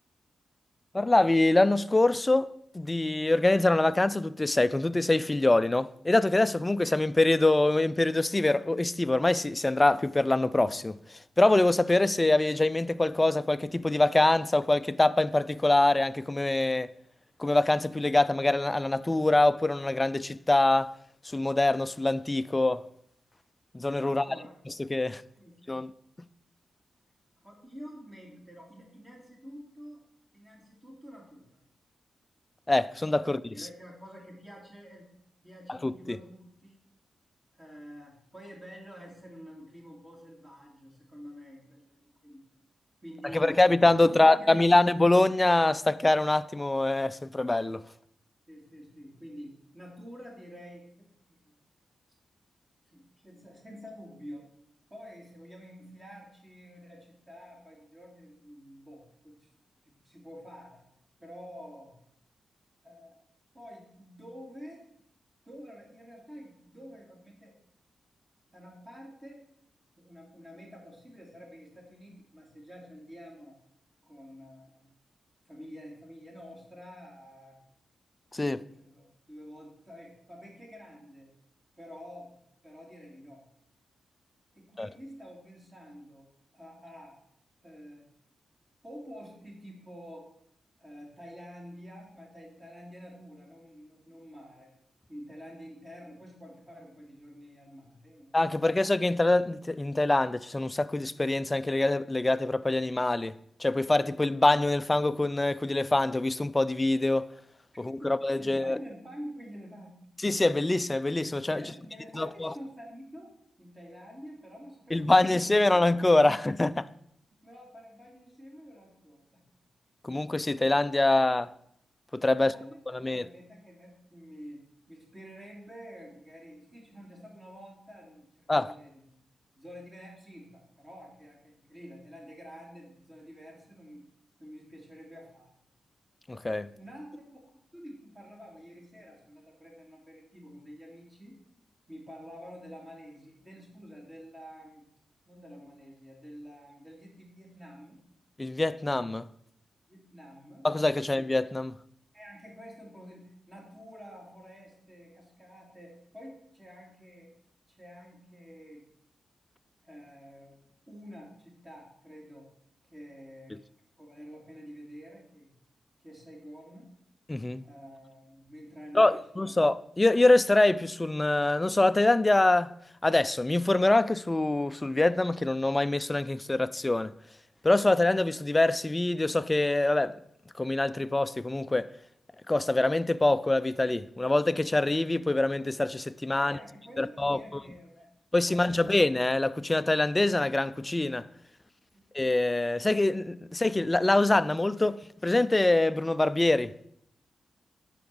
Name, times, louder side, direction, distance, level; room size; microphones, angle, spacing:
voice 1, 0.9-16.9 17.4-20.9 21.2-22.8 23.7-24.2 24.8-25.2 25.7-25.9 32.7-33.7 35.7-36.2 43.2-47.8 78.3-78.6 84.8-84.9 98.3-103.3 103.6-107.3 107.8-108.8 110.2-111.6 112.2-112.5 114.9-116.9 120.0-121.5 122.1-122.5 122.9-123.3 128.5-128.7 136.3-136.7 148.4-149.3 150.6-151.8 167.3-167.6 168.9-172.7 173.0-177.1 177.6-180.2 180.6-181.9 182.5-186.6 187.0-187.4 188.3-191.3 192.1-196.8, left 2 dB, 25° left, 0.4 m, -24 dB
voice 2, 24.0-24.6 25.4-25.5 27.4-30.0 30.3-31.6 33.2-35.1 35.4-36.8 37.5-42.4 43.0-44.8 48.5-51.6 52.9-54.5 54.9-59.5 60.0-60.8 61.2-61.9 62.8-63.2 63.5-64.9 65.4-67.6 68.5-69.5 70.0-73.5 74.0-74.9 75.5-77.6 78.3-81.3 81.8-83.5 84.5-87.2 87.6-88.1 88.8-90.3 90.8-94.7 95.1-98.7 107.7-110.2 111.5-115.8 117.4-119.4 122.3-122.8 123.1-129.0 129.5-134.0 134.4-135.5 136.7-141.4 141.9-144.8 145.3-148.0 149.9-150.7 152.1-157.3 157.7-158.9 159.8-160.6 160.9-162.5 162.9-163.6 164.0-165.5 166.0-167.0 167.6-169.2 186.4-188.1 188.4-188.8 191.9-192.1, equal, 25° right, 3.1 m, -48 dB
9.5 x 4.9 x 7.0 m
cardioid pair, 65°, 0 cm